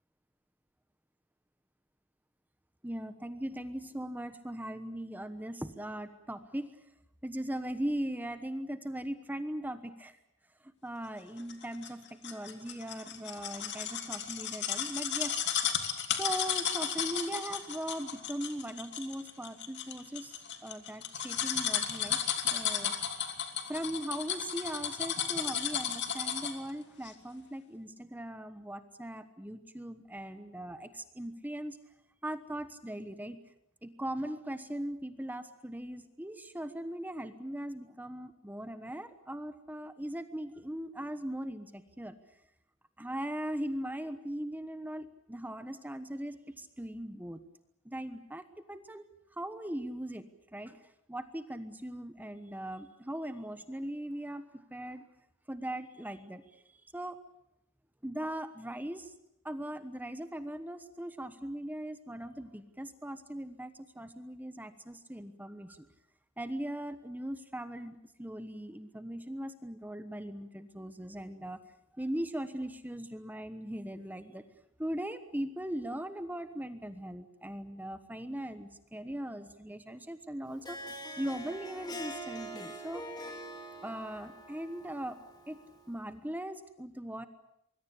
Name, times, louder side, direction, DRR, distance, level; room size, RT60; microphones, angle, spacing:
voice 1, 2.8-6.7 7.2-10.2 10.6-15.8 16.2-20.3 20.6-22.2 22.5-22.9 23.7-31.8 32.2-33.4 33.8-42.2 43.0-47.4 47.8-49.0 49.3-55.0 55.5-56.6 56.9-57.2 58.0-59.1 59.4-65.9 66.4-71.6 71.9-74.5 74.8-80.8 81.2-83.0 83.8-85.2 85.5-85.6 85.9-87.3, right 1 dB, 10° right, 11 dB, 1.1 m, -39 dB
sound 1, 11.5-26.7 27.0-27.1, left 8 dB, 50° left, 2.6 m, -34 dB
Harp, 80.5-85.9, equal, 20° left, 3.7 m, -44 dB
24.5 x 21.5 x 8.4 m, 0.81 s
head